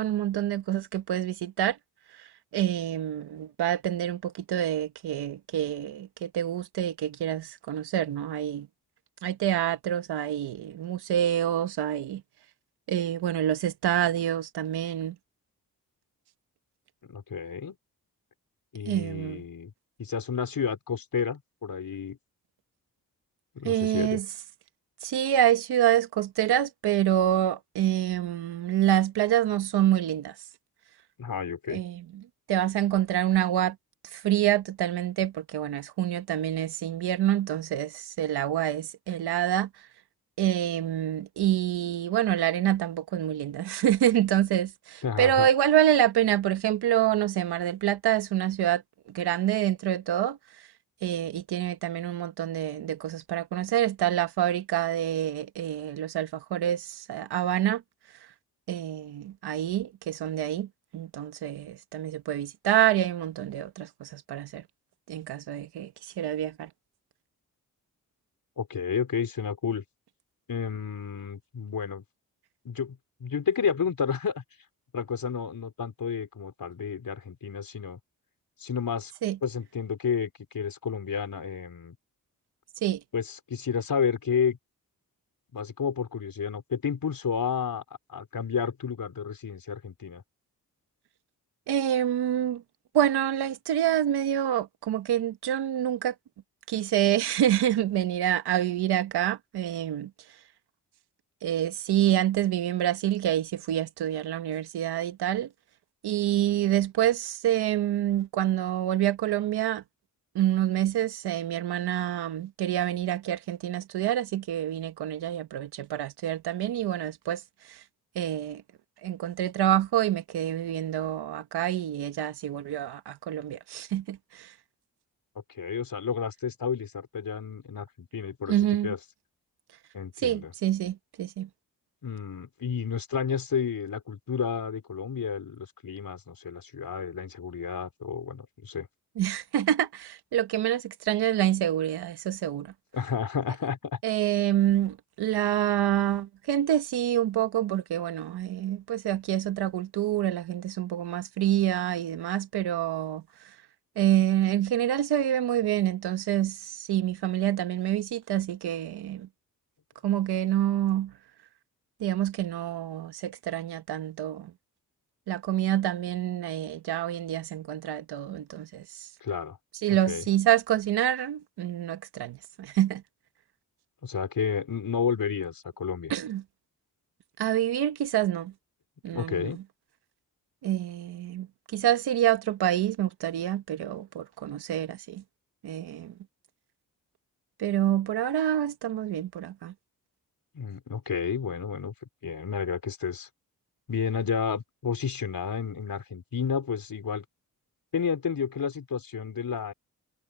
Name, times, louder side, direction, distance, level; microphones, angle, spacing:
voice 1, 0.0-1.8 2.2-2.3 2.5-8.7 9.2-12.2 12.9-15.1 18.9-19.4 23.6-24.3 25.0-30.3 31.7-32.2 32.5-33.8 34.1-39.7 40.4-48.8 49.1-50.4 51.0-57.8 58.7-60.7 60.9-64.6 65.1-66.7 79.2-79.4 82.8-83.0 91.7-92.6 92.9-96.1 96.7-100.1 101.4-105.5 106.0-109.8 110.3-117.4 117.7-117.8 118.1-118.6 119.0-124.5 128.5-128.9 130.2-131.5 139.2-142.7 144.0-153.2 153.9-159.3 160.0-161.1 162.0-164.5 165.3-169.1 169.8-173.0 176.1-176.4 177.4-178.5 179.0-179.6 180.6-181.5 181.7-185.2 185.6-186.1 187.6-189.7, right 11 dB, 90° right, 1.6 m, -27 dB
voice 2, 17.0-17.8 18.7-19.7 20.0-22.2 23.5-24.2 31.2-31.8 45.0-45.5 68.6-69.8 70.5-72.0 72.6-74.4 74.9-78.0 78.6-79.1 79.4-81.9 83.1-84.6 85.5-87.8 88.1-90.2 125.5-128.5 128.8-129.0 129.9-130.5 132.0-138.9 142.6-144.0 169.2-169.6 170.1-170.2 174.0-176.1 179.1-179.6 190.5-191.9 192.2-193.3 193.9-197.2 197.9-199.7, left 6 dB, 60° left, 5.0 m, -31 dB
cardioid pair, 55°, 38 cm